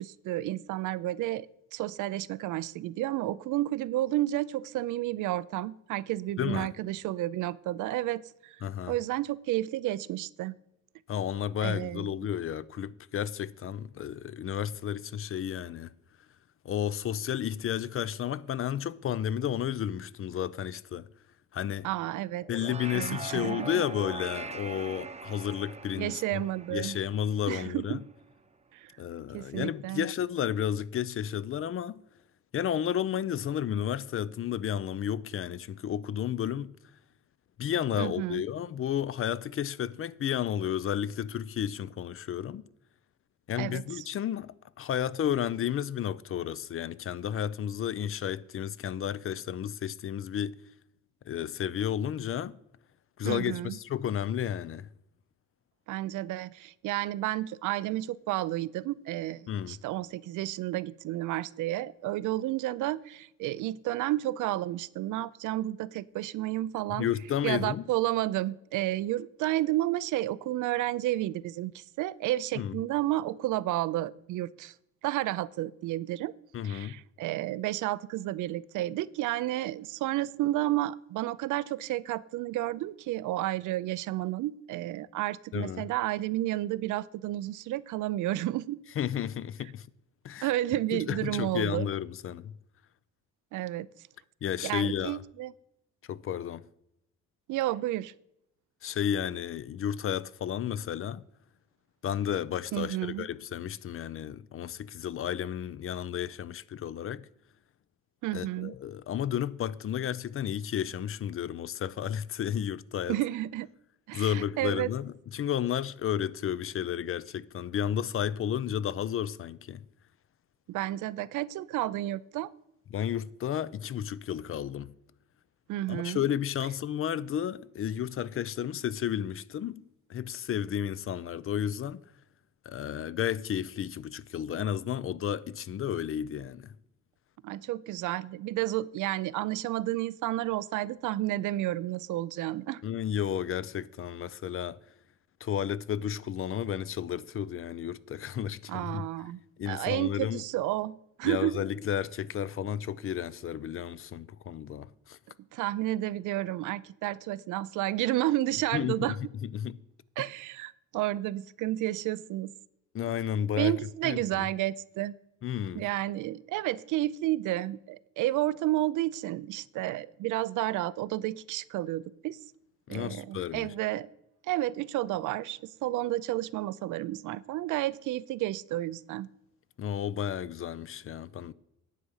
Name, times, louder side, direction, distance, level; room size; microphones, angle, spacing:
voice 1, 0.0-8.6 8.9-10.5 11.6-12.1 21.8-22.5 22.9-23.7 26.0-27.0 27.5-28.0 28.7-28.9 29.3-30.1 38.0-38.4 43.6-44.0 53.2-53.8 55.9-59.4 59.7-67.1 67.4-74.7 75.0-76.3 76.6-88.8 90.4-91.9 93.5-93.9 94.6-95.5 97.5-98.1 102.7-103.3 108.2-108.8 113.1-113.7 114.1-114.9 120.7-122.5 125.7-126.2 137.4-142.8 148.7-149.4 149.7-151.6 155.5-159.2 160.2-162.5 163.6-165.1 165.8-172.4 172.9-174.1 174.5-179.3, right 15 dB, 80° right, 0.5 m, -31 dB
voice 2, 6.4-6.7 8.6-8.9 11.1-15.9 16.6-21.1 21.5-21.9 22.5-26.4 26.7-28.0 29.0-32.0 32.5-36.8 37.6-42.6 43.5-50.5 51.3-52.6 53.2-54.9 59.5-59.8 66.9-67.8 72.5-72.7 76.5-77.0 85.5-85.9 89.0-89.9 90.2-90.5 90.9-92.5 94.4-95.2 96.1-96.6 98.8-101.2 102.0-107.3 108.3-113.2 114.1-119.8 122.9-124.9 125.9-129.8 130.1-132.0 132.7-136.7 142.8-144.8 145.4-149.1 149.6-150.4 151.2-155.2 158.7-159.8 162.9-164.4 165.4-165.8 172.9-173.7 179.8-181.5, left 9 dB, 45° left, 0.5 m, -32 dB
sound 1, 22.4-27.9, right 4 dB, 20° right, 0.8 m, -41 dB
10.0 x 7.5 x 5.5 m
cardioid pair, 90°, 30 cm